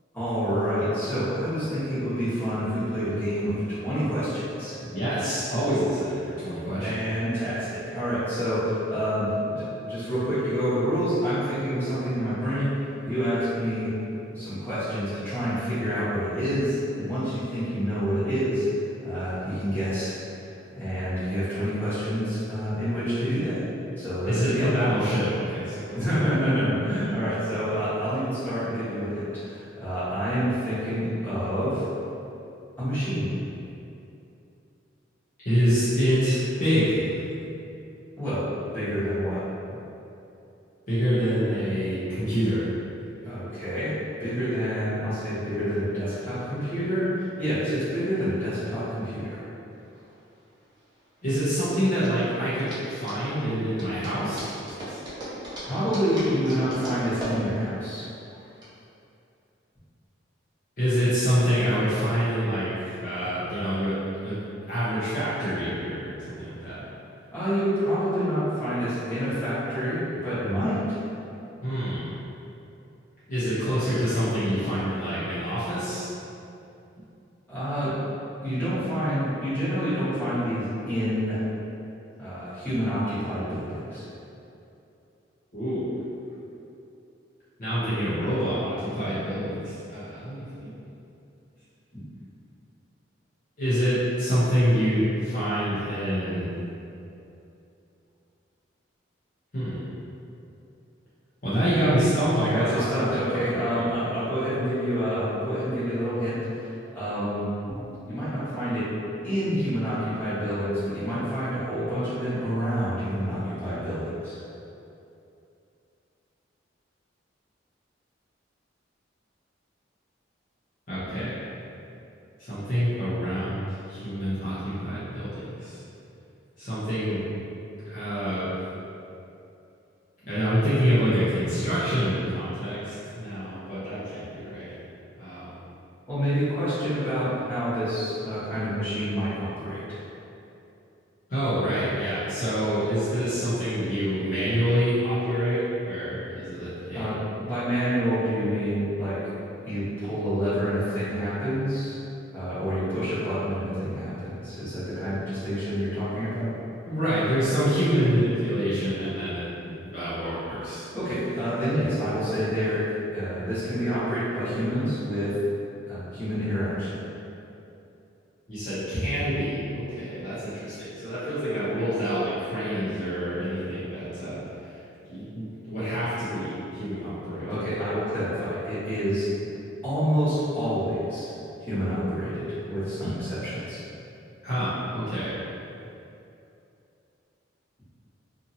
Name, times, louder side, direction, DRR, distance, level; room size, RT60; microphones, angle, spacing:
voice 1, 0.1-4.8 6.8-12.7 13.0-13.9 14.3-18.7 19.0-20.2 20.7-23.6 24.0-24.7 25.9-31.9 32.8-33.3 38.2-38.5 38.7-39.4 43.2-43.9 44.2-49.4 55.7-58.1 67.3-71.0 77.5-78.0 78.4-81.4 82.2-84.0 102.4-107.5 108.0-108.9 109.2-114.4 136.1-140.0 146.9-149.2 149.6-152.0 152.3-156.5 160.9-162.9 163.1-165.4 165.9-167.0 177.5-179.3 179.8-181.3 181.6-183.8, equal, 10° left, -15 dB, 1.2 m, -28 dB
voice 2, 4.8-6.9 24.2-26.2 35.4-37.1 40.9-42.6 51.2-54.5 54.9-55.0 60.8-64.4 64.7-66.9 71.6-72.1 73.3-76.1 85.5-85.9 87.6-90.7 93.6-96.5 99.5-99.8 101.4-103.8 107.7-107.8 120.9-121.3 122.4-125.8 126.6-127.2 127.8-128.5 130.2-134.8 135.2-135.6 141.3-147.1 156.9-160.9 168.5-174.7 175.1-177.6 183.0-183.1 184.4-185.3, equal, 45° left, -13 dB, 0.8 m, -26 dB
sound 1, 49.7-58.7, right 1 dB, 25° right, 0.6 m, -39 dB
2.7 x 2.6 x 2.7 m, 2.7 s
head